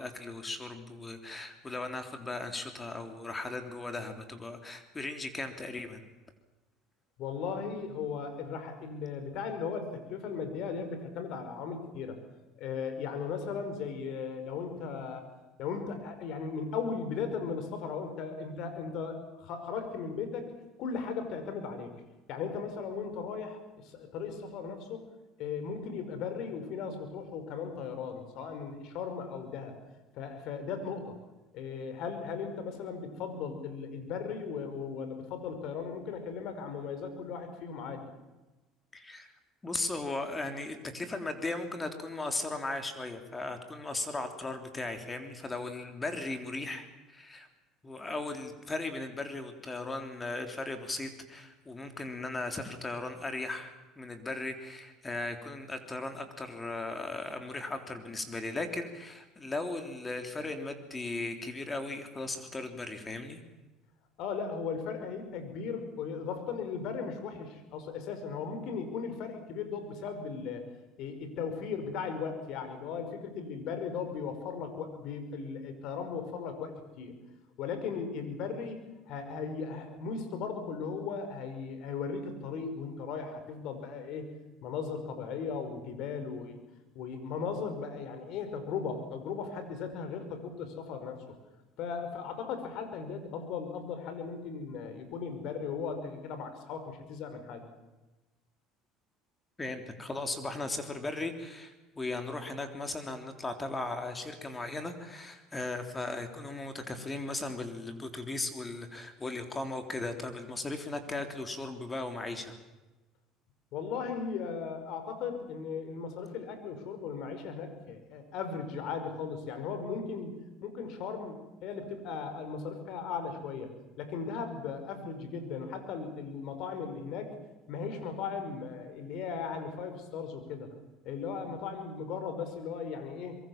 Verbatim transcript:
الأكل والشرب و... ولو أنا هاخد بقى أنشطة أو رحلات جوه دهب هتبقى برينج كام تقريبا؟ والله هو الرح... ال- بتاع اللي هو التكلفه الماديه دي بتعتمد على عوامل كتيره. آه، يعني مثلا زي آه، لو انت لو انت يعني من اول بدايه من السفر، او انت انت انت خ- خرجت من بيتك، كل حاجه بتعتمد عليك. يعني انت مثلا وانت رايح الس- طريق السفر نفسه آه، ممكن يبقى بري، وفي ناس بتروحوا كمان طيران، سواء شرم او دهب. ف- فده نقطه. آه، هل هل انت مثلا بتفضل ال- البري و- و- ولا بتفضل الطيران؟ ممكن اكلمك عن مميزات كل واحد فيهم عادي. بص، هو يعني التكلفة المادية ممكن هتكون مؤثرة معايا شوية، فهتكون مؤثرة على القرار بتاعي، فاهمني؟ فلو البري مريح أو الفرق بين البري والطيران آه، الفرق بسيط، وممكن إن أنا أسافر طيران أريح من البري، آه، يكون الطيران أكتر آه، مريح أكتر بالنسبة لي. لكن لو ال- الفرق المادي كبير قوي، خلاص أختار البري، فاهمني؟ اه لا، هو الفرق هيبقى كبير، واضافه ان البر مش وحش اصلا اساسا. هو ممكن يكون الفرق الكبير ده بسبب ال- التوفير بتاع الوقت. يعني اللي هو فكره ان البر ده بيوفر لك وقت، بي- الطيران بيوفر لك وقت كتير. ولكن البري ه- هي ميزته برضه اللي هو هي هيوريك الطريق وانت رايح. هتفضل بقى ايه، مناظر طبيعيه وجبال و ومناظر بقى، يعني ايه، تجربه تجربه في حد ذاتها غير تجربه السفر نفسه. ف- فاعتقد في حالتك ديت افضل افضل حل ممكن يكون البري. وهو انت كده معاك اصحابك، مش هتزهق من حاجه. فهمتك. خلاص يبقى احنا هنسافر بري، وهنروح هناك مثلا هنطلع تبع شركة معينة، آه، فيكون هم متكفلين مثلا بالأتوبيس وال... والإقامة وكده. طيب المصاريف هناك كأكل وشرب بقى ومعيشة؟ والله آه، اعتقد ان المصاريف الاكل والشرب والمعيشه هناك افريج عادي خالص. يعني هو ممكن ممكن شرم هي اللي بتبقى المصاريف فيها اعلى شويه، لكن دهب افريج جدا. وحتى المطاعم اللي هناك ما هيش مطاعم آه، اللي هي يعني فايف ستارز وكده، اللي هو مطاعم مجرد بس اللي هو يعني ايه،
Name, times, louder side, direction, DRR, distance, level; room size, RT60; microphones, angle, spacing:
voice 1, 0.0-6.0 38.9-39.3 39.6-47.5 47.8-63.4 99.6-112.6, left 2 dB, 20° left, 7 dB, 3.4 m, -37 dB
voice 2, 7.2-12.2 12.6-15.2 15.6-20.5 20.8-21.9 22.3-25.1 25.4-29.8 30.1-31.2 31.5-38.1 64.2-70.6 71.0-77.2 77.6-84.3 84.6-86.6 87.0-91.3 91.8-97.7 113.7-127.3 127.7-130.7 131.0-133.4, left 5 dB, 65° left, 8 dB, 5.5 m, -37 dB
25.0 x 23.0 x 7.4 m, 1.1 s
supercardioid pair, 105°, 0 cm